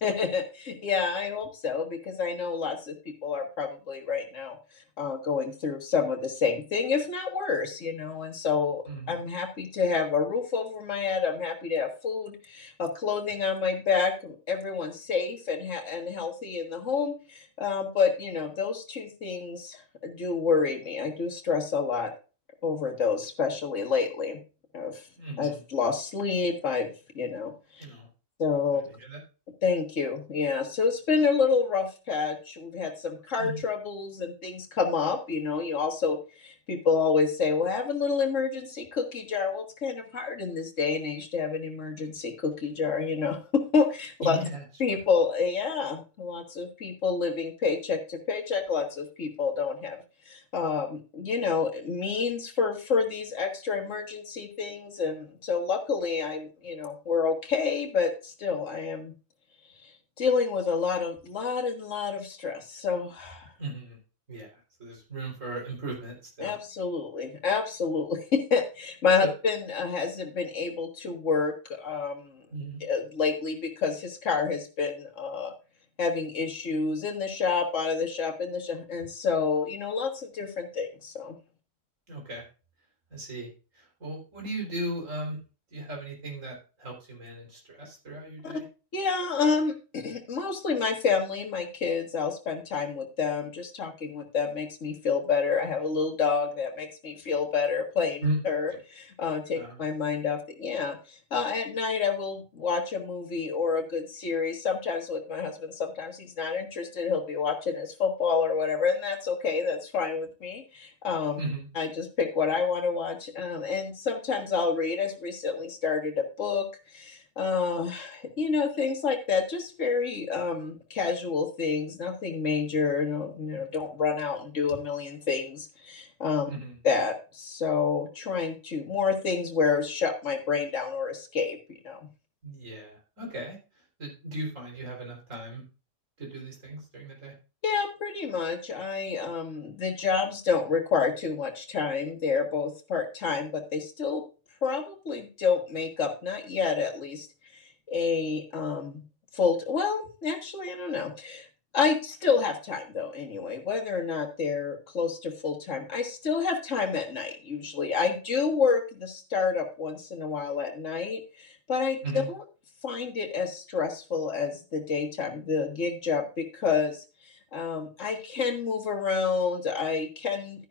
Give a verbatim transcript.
Yeah, I hope so because I know lots of people are probably right now uh, going through some of the same thing, if not worse, you know. And so I'm happy to have a roof over my head. I'm happy to have food, uh, clothing on my back. Everyone's safe and ha- and healthy in the home. Uh, but you know, those two things do worry me. I do stress a lot over those, especially lately. I've I've Mhm. lost sleep. I've you know. No. Sorry So to hear that. thank you. Yeah. So it's been a little rough patch. We've had some car Mhm. troubles and things come up. You know, you also, people always say, well, have a little emergency cookie jar. Well, it's kind of hard in this day and age to have an emergency cookie jar, you know. Lots of Yeah, sure. people, yeah, lots of people living paycheck to paycheck. Lots of people don't have, um, you know, means for for these extra emergency things. And so luckily I'm, you know, we're okay, but still I am dealing with a lot of lot and lot of stress. So Mhm. Yeah, so there's room for improvement still. absolutely, absolutely. My So husband uh, hasn't been able to work um, Mhm. uh, lately because his car has been uh, having issues in the shop, out of the shop, in the shop, and so you know, lots of different things. So Okay, I see. Well, what do you do, um, do you have anything that helps you manage stress throughout your day? yeah, um, mostly my family, my kids. I'll spend time with them. Just talking with them makes me feel better. I have a little dog that makes me feel better. Playing Mm, with her uh, takes uh, my mind off the. Yeah, uh, at night I will watch a movie or a good series. Sometimes with my husband. Sometimes he's not interested. He'll be watching his football or whatever, and that's okay. That's fine with me. Um, mhm, I just pick what I want to watch, um, and sometimes I'll read. I recently started a book, uh you know, things like that, just very um casual things, nothing major. No, you know, don't run out and do a million things, um mhm. that so trying to more things where shut my brain down or escape, you know. Yeah, okay. Uh, do you find you have enough time to do these things during the day? Yeah, pretty much. I um the jobs don't require too much time. They're both part-time, but they still probably don't make up, not yet at least, a um full t- well, actually I don't know. I still have time though, anyway, whether or not they're close to full time. I still have time at night usually. I do work the startup once in a while at night, but I Mhm, don't find it as stressful as the daytime, the gig job, because um, I can move around. I can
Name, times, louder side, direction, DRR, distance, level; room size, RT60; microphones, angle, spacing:
voice 1, 0.0-3.0 3.2-4.6 5.0-22.1 22.6-24.4 24.7-25.0 25.4-26.9 27.2-27.9 28.4-28.8 29.6-44.5 44.8-50.0 50.3-59.1 60.2-63.5 66.4-72.3 72.8-75.5 76.0-81.4 88.4-88.5 88.9-101.0 101.3-111.4 111.8-116.7 116.9-126.5 126.8-131.6 131.8-132.0 137.6-144.2 144.6-147.3 147.9-149.0 149.3-151.5 151.7-162.0 162.3-162.4 162.8-167.0 167.5-170.7, left 5 dB, 70° left, 2 dB, 1.8 m, -28 dB
voice 2, 25.2-25.6 27.8-28.1 28.7-29.2 33.4-33.6 44.2-44.6 44.9-45.0 63.6-64.0 64.3-64.5 64.8-66.6 69.2-69.3 72.5-72.8 82.1-82.5 83.1-85.4 85.7-88.6 98.2-98.4 98.7-98.8 99.5-99.8 111.3-111.7 126.4-126.8 132.4-135.6 136.2-137.3 162.0-162.3, right 1 dB, 80° right, -1 dB, 4.1 m, -36 dB
12.0 x 10.5 x 2.4 m, 0.33 s
omnidirectional pair, 1.3 m